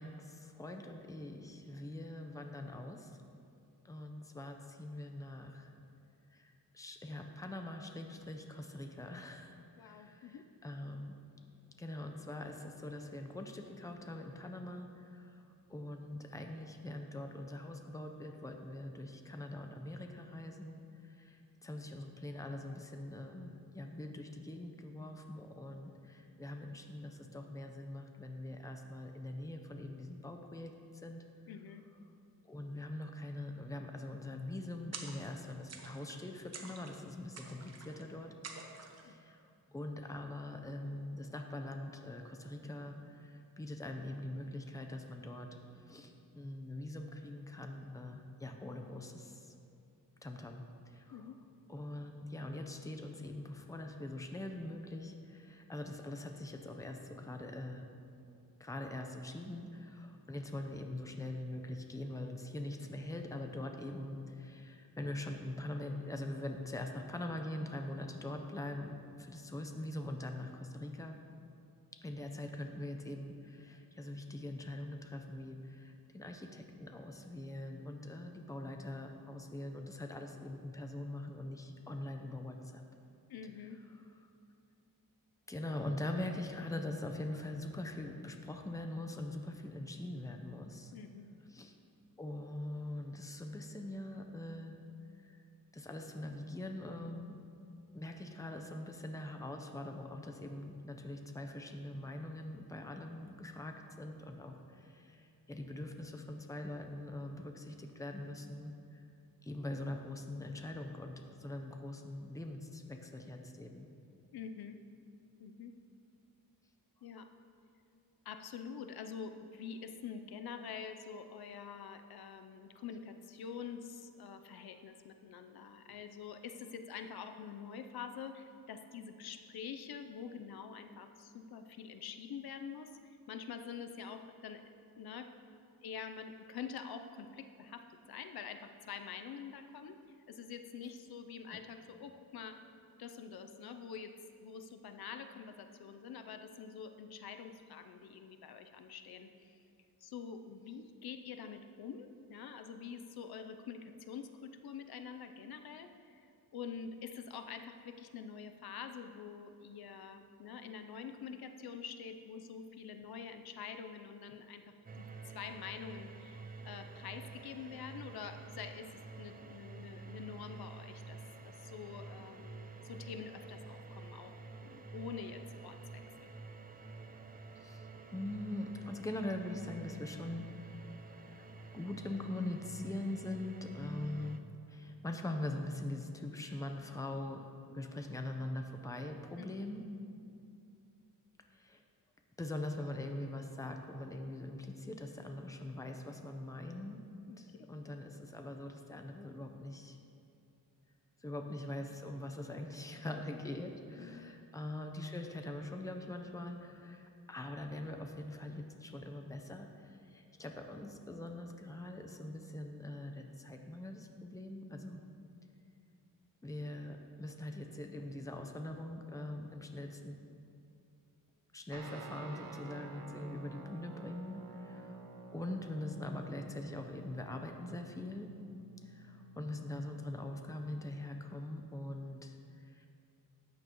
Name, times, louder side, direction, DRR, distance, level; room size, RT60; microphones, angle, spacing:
voice 1, 0.0-3.1 3.8-5.7 6.3-11.2 11.8-15.4 15.7-31.2 32.5-38.3 38.9-49.5 50.2-51.3 51.7-57.9 58.6-71.2 72.0-82.8 85.5-90.9 91.5-91.7 92.2-94.8 95.2-95.4 95.7-97.4 97.9-109.0 109.4-113.9 141.5-141.6 177.6-180.7 181.3-181.5 181.7-184.4 184.7-189.8 191.5-191.8 192.4-197.0 197.4-200.0 201.2-215.0 216.4-220.2 221.5-228.3 228.9-232.9, left 1 dB, 10° left, 4 dB, 0.7 m, -43 dB
voice 2, 9.8-10.4 31.5-31.8 39.0-39.1 51.1-51.4 83.3-83.8 90.9-91.3 114.3-114.8 115.4-115.7 117.0-117.3 118.2-134.6 135.0-135.3 135.8-140.0 140.3-142.6 143.0-144.1 144.4-149.6 150.0-156.3 156.5-164.6 165.0-168.9 169.2-171.2 171.4-174.3 174.6-176.3 189.4-189.5 197.3-197.7 204.0-204.3, left 7 dB, 75° left, 7 dB, 0.7 m, -46 dB
sound 1, 34.9-35.4 35.7-36.2 36.5-37.0 37.4-38.0 38.4-39.1, right 4 dB, 45° right, 1.0 m, -48 dB
sound 2, 164.9-184.4, right 3 dB, 25° right, 0.5 m, -50 dB
Guitar, 221.7-230.8, right 4 dB, 65° right, 1.0 m, -51 dB
13.5 x 9.2 x 3.1 m, 2.6 s
wide cardioid pair, 125°, 37 cm